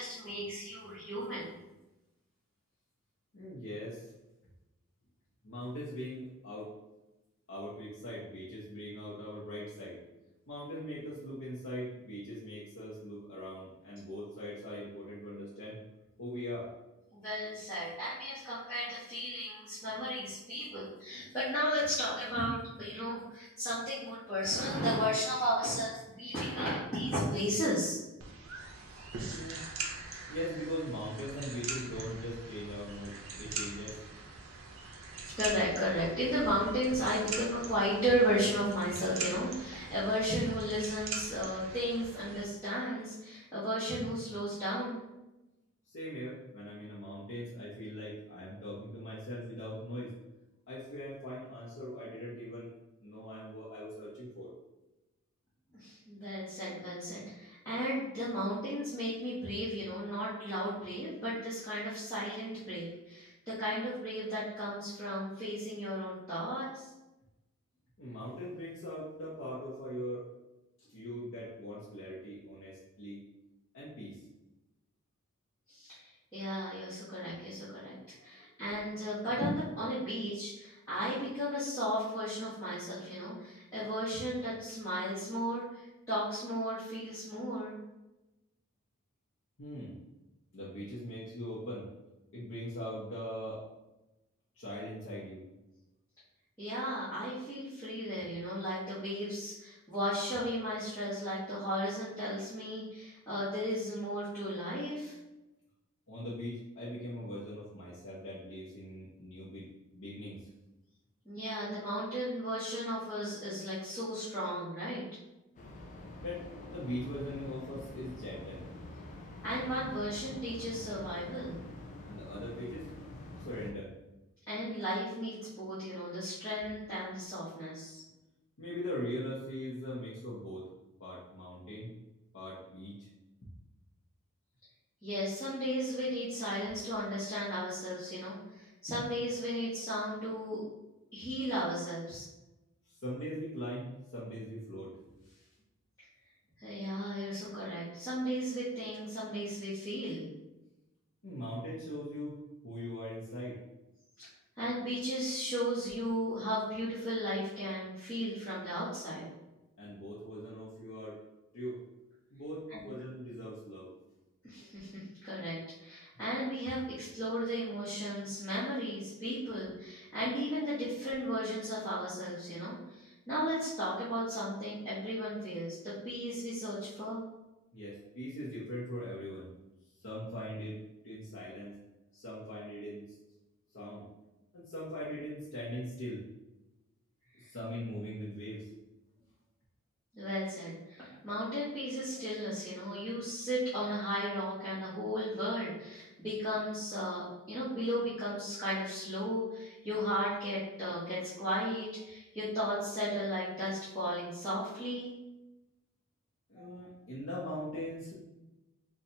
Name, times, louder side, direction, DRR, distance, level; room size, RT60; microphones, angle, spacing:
voice 1, 0.0-1.5 17.1-28.0 35.4-45.0 55.7-66.9 75.7-87.8 96.6-105.2 111.2-115.0 119.4-121.6 124.5-128.0 135.0-140.6 141.1-142.2 146.6-150.3 154.2-154.3 154.6-159.3 162.7-162.8 164.4-177.2 187.4-187.5 190.1-205.1 206.6-206.9, equal, 15° left, -14 dB, 1.1 m, -35 dB
voice 2, 3.3-4.1 5.4-6.7 7.5-10.0 10.5-15.8 16.2-16.7 29.3-29.7 30.3-34.0 45.9-50.1 50.7-52.7 53.0-54.5 68.0-70.3 70.8-73.2 73.7-74.2 78.4-78.5 89.6-89.9 90.5-91.9 92.3-93.6 94.6-95.4 106.1-109.7 109.9-110.5 116.2-118.6 122.0-122.9 123.4-123.9 128.6-130.7 131.0-131.9 132.3-133.1 133.4-133.5 143.0-144.9 145.2-145.5 151.2-152.4 152.6-153.6 159.8-161.2 161.5-161.8 162.3-163.9 177.7-179.5 180.0-180.8 181.0-181.8 182.1-183.2 183.7-184.0 184.5-186.2 187.4-188.7 206.5-208.1, equal, 65° left, -8 dB, 0.7 m, -41 dB
sound 1, 28.2-42.4, right 4 dB, 70° right, 0.6 m, -42 dB
sound 2, 115.6-123.7, left 2 dB, 35° left, 0.4 m, -47 dB
4.1 x 2.3 x 2.7 m, 0.98 s
head